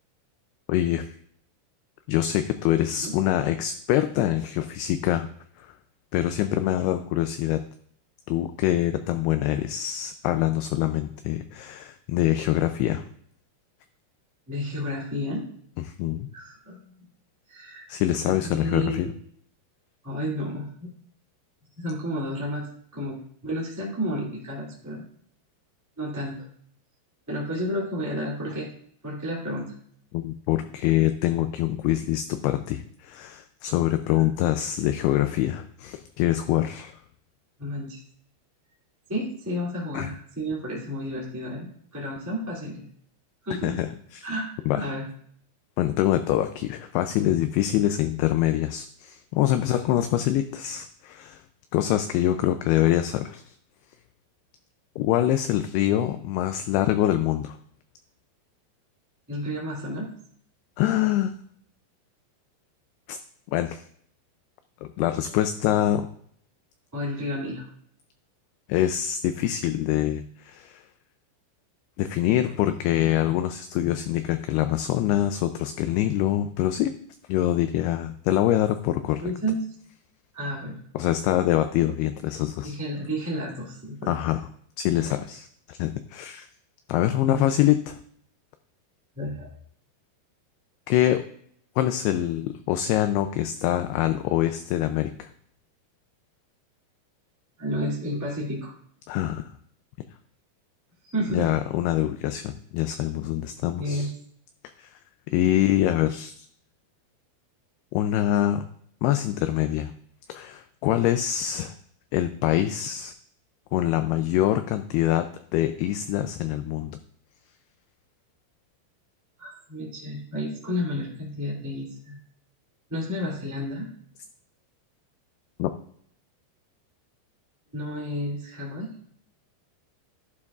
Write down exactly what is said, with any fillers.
Oye, yo sé que tú eres una experta en geofísica, pero siempre me ha dado curiosidad. ¿Tú qué tan buena eres hablando solamente de geografía? De geografía. Ujú. ¿Sí le sabes a la geografía? Y, ay, no. Son como dos ramas, como, bueno, sí están como unificadas, pero no tanto. Pero pues yo creo que voy a dar, ¿por qué? ¿Por qué la pregunta? Porque tengo aquí un quiz listo para ti sobre preguntas de geografía. ¿Quieres jugar? No manches. Sí, sí, vamos a jugar. Sí, me parece muy divertido, ¿eh? Pero son fáciles. A Va. ver, Bueno, tengo de todo aquí. Fáciles, difíciles e intermedias. Vamos a empezar con las facilitas. Cosas que yo creo que deberías saber. ¿Cuál es el río más largo del mundo? ¿el río Amazonas? Bueno, la respuesta ¿O el río Nilo? es difícil de definir porque algunos estudios indican que el Amazonas, otros que el Nilo, pero sí, yo diría, te la voy a dar por correcto. Entonces, a ver, O sea, está debatido ahí entre esos dos. dije, dije las dos. Entonces, Ajá, sí le sabes. A ver, una facilita. ¿Qué, cuál es el océano que está al oeste de América? no es el Pacífico. Ah, mira, ya una de ubicación, ya sabemos dónde estamos. Es Y a ver, una más intermedia. ¿Cuál es el país con la mayor cantidad de islas en el mundo? el país con la mayor cantidad de islas. ¿No es Nueva Zelanda? No, ¿No es Hawái?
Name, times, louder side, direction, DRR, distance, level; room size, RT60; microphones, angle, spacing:
voice 1, 0.7-1.1 2.1-5.3 5.6-5.7 6.1-7.6 8.3-13.0 15.9-16.3 17.9-19.1 30.1-37.0 39.9-40.1 43.6-44.3 44.7-44.9 45.8-51.4 51.7-53.5 55.0-57.6 60.8-61.3 63.1-63.2 63.5-63.8 64.8-66.1 68.7-70.8 72.0-76.9 77.3-79.2 81.0-82.8 84.1-84.5 84.8-86.5 86.9-88.0 90.9-91.2 91.8-95.3 99.1-99.5 101.3-104.1 104.8-104.9 105.3-106.5 107.9-108.6 109.0-109.9 110.3-111.7 112.1-113.1 113.7-115.3 115.5-117.0 125.6-125.7, left 13 dB, 85° left, 8 dB, 2.4 m, -25 dB
voice 2, 14.5-15.4 16.3-16.9 17.5-17.8 18.2-19.1 20.0-20.9 21.8-22.7 22.9-25.0 26.0-26.3 27.3-28.7 29.0-29.6 37.6-38.0 39.1-41.7 41.9-42.8 43.4-43.8 44.2-44.5 44.7-45.0 49.6-49.7 59.3-60.1 66.9-67.7 79.2-79.5 80.3-80.8 82.6-84.2 87.2-87.4 89.1-89.5 97.6-98.7 101.0-101.5 103.8-104.1 119.4-122.2 122.9-123.9 127.7-128.9, equal, 10° right, -5 dB, 1.0 m, -31 dB
11.5 x 11.0 x 2.4 m, 0.63 s
omnidirectional pair, 5.0 m